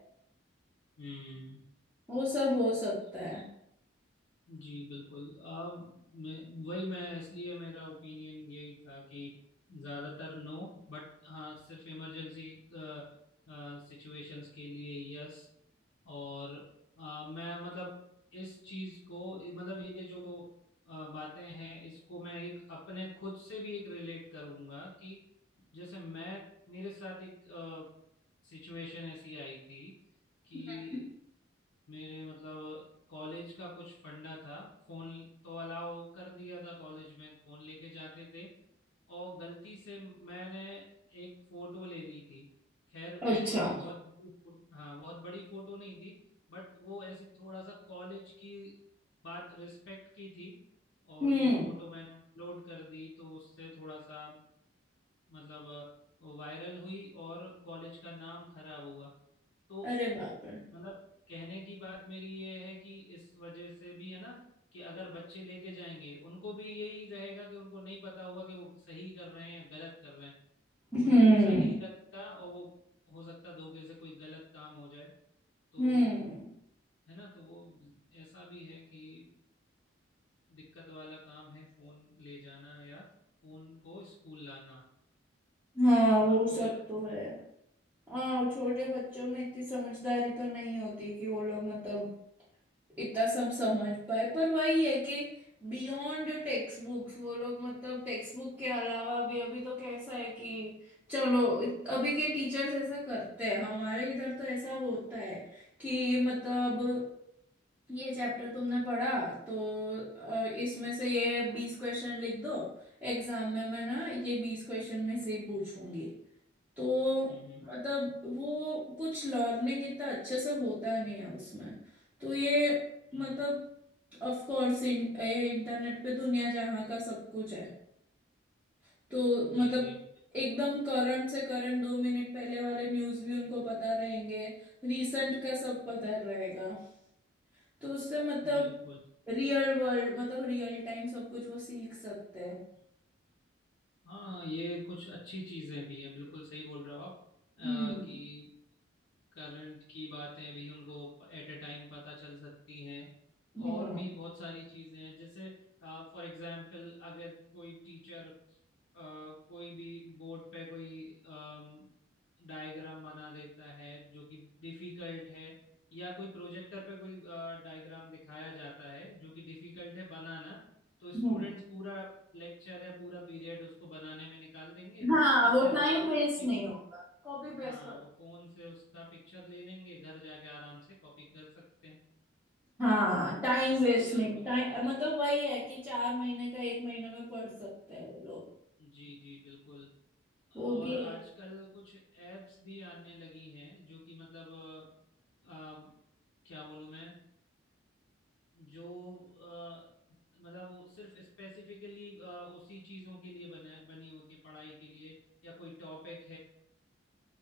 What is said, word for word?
हुँ। वो सब हो सकता है। जी, बिल्कुल। अ, मैं वही मैं इसलिए मेरा ओपिनियन यही था कि ज़्यादातर नो, बट हाँ, सिर्फ़ इमरजेंसी अ अ, सिचुएशंस के लिए यस। और अ, मैं मतलब इस चीज़ को इ मतलब ये जो अ, बातें हैं, इसको मैं एक अपने खुद से भी एक रिलेट करूँगा कि जैसे मैं मेरे साथ एक अ, सिचुएशन ऐसी आई थी कि मेरे मतलब कॉलेज का कुछ फंडा था। फ़ोन तो अलाउ कर दिया था कॉलेज में, फ़ोन लेके जाते थे, और गलती से मैंने एक फ़ोटो ले ली थी। ख़ैर वो अच्छा। कोई बहुत बड़ी फ़ो हाँ, बहुत बड़ी फ़ोटो नहीं थी, बट वो ऐसे थोड़ा-सा कॉलेज की बात रिस्पेक्ट की थी, और वो हम्म। फ़ोटो मैंने अपलोड कर दी, तो उससे थोड़ा-सा मतलब अ, वो वायरल हुई और कॉलेज का नाम खराब हुआ। तो अरे बाप रे। मतलब कहने की बात मेरी ये है कि इस वजह से भी है ना, कि अगर बच्चे लेके जाएँगे, उनको भी यही रहेगा कि उनको नहीं पता होगा कि वो सही कर रहे हैं या गलत कर रहे हैं। कुछ हो हम्म। सही रहेगा और वो हो सकता है धोखे से कोई गलत काम हो जाए। तो हम्म। है ना? तो वो ऐसा भी है कि दिक्कत वाला काम है फ़ोन ले जाना या फ़ोन को स्कूल लाना। हाँ वो आपको क्या सब तो लगता है? है। हाँ, छोटे बच्चों में इतनी समझदारी तो नहीं होती कि वो लोग मतलब इतना सब समझ पाए, पर वही है कि बियॉन्ड जो टेक्स्ट बुक्स वो लोग मतलब टेक्स्ट बुक के अलावा भी अभी तो कैसा है कि चलो, अभी के टीचर्स ऐसा करते हैं, हमारे इधर तो ऐसा होता है कि मतलब ये चैप्टर तुमने पढ़ा तो अ, इसमें से ये बीस क्वेश्चन लिख दो, एग्जाम में मैं ना ये बीस क्वेश्चन में से ही पूछूंगी। तो हुँ, हुँ। मतलब वो कुछ लर्निंग इतना अच्छे से होता नहीं है उसमें। तो ये हुँ, मतलब ऑफ कोर्स इन, ये इंटरनेट पे दुनिया जहाँ का सब कुछ है। तो जी, मतलब जी। एकदम करंट से करंट दो मिनट पहले वाले न्यूज़ भी उनको पता रहेंगे, रीसेंट का सब पता रहेगा। तो उससे मतलब बिल्कुल। रियल वर्ल्ड मतलब रियल टाइम सब कुछ वो सीख सकते हैं। हाँ, ये कुछ अच्छी चीज़ें भी हैं, बिल्कुल सही बोल रहे हो आप। अ, हम्म। कि करंट की बातें भी उनको एट अ टाइम पता चल सकती हैं, और हाँ। भी बहुत सारी चीज़ें हैं। जैसे फॉर एग्जांपल अगर कोई टीचर कोई भी बोर्ड पे कोई डायग्राम बना देता है जो कि डिफ़िकल्ट है, या कोई प्रोजेक्टर पे कोई डायग्राम दिखाया जाता है जो कि डिफ़िकल्ट है बनाना, तो हम्म। स्टूडेंट्स पूरा लेक्चर या पूरा पीरियड उसको बनाने में निकाल देंगे। हाँ वो इससे अच्छा टाइम वो वेस्ट नहीं एक होगा, कॉपी पेस्ट हाँ, कर। वो फ़ोन से उसका पिक्चर ले लेंगे, घर जाके आराम से कॉपी कर सकते हैं। हाँ टाइम वेस्ट इसलिए नहीं, उनको टाइम मतलब वही है कि चार महीने का एक महीने में पढ़ सकते हैं वो लोग। जी, जी, बिल्कुल। वो भी और है। आजकल कुछ ऐप्स भी आने लगी हैं जो कि मतलब अ, अ, क्या बोलूँ मैं, जो अ, मतलब वो सिर्फ स्पेसिफिकली उसी चीज़ों के लिए बना बनी होती है, पढ़ाई के लिए, या कोई टॉपिक है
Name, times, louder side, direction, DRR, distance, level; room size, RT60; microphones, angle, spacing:
voice 1, 1.0-1.6 4.5-9.3 9.7-13.0 13.5-15.5 16.0-16.7 17.0-18.0 18.3-20.5 20.9-25.2 25.7-27.9 28.4-29.9 30.4-31.1 31.9-38.5 39.1-42.5 42.9-46.2 46.5-48.8 49.2-50.6 51.0-54.4 55.3-55.8 56.2-59.1 59.7-59.9 60.7-60.9 61.3-64.4 64.7-70.3 71.0-72.8 73.1-75.1 75.7-76.1 77.1-79.3 80.5-83.1 83.4-84.8 86.3-86.8 87.1-87.2 117.3-117.6 123.1-123.4 129.4-130.0 138.4-139.0 144.0-147.1 147.6-148.5 149.3-153.1 153.6-158.4 158.9-161.9 162.4-165.5 165.9-170.6 171.0-172.0 172.3-175.1 175.4-176.1 176.4-176.7 177.6-182.0 183.7-183.9 184.3-185.0 188.8-189.9 190.5-194.9 195.4-195.9 196.4-197.2 198.5-199.9 200.3-205.2 205.4-206.4, left 1 dB, 75° left, -5 dB, 0.5 m, -45 dB
voice 2, 2.1-3.4 30.7-30.8 43.2-43.7 51.2-51.7 59.8-60.6 70.9-71.8 75.8-76.5 85.7-87.4 88.1-92.1 93.0-95.3 95.6-100.7 101.1-107.0 107.9-112.7 113.0-116.1 116.8-117.3 117.6-121.8 122.2-122.8 123.1-123.6 124.2-127.7 129.1-129.9 130.3-134.5 134.8-136.8 137.8-138.7 139.3-142.6 147.6-148.0 153.5-154.0 171.1-171.4 175.0-178.0 182.8-188.4 190.5-191.1, left 1 dB, 10° right, -11 dB, 0.5 m, -31 dB
2.3 x 2.1 x 2.8 m, 0.75 s
head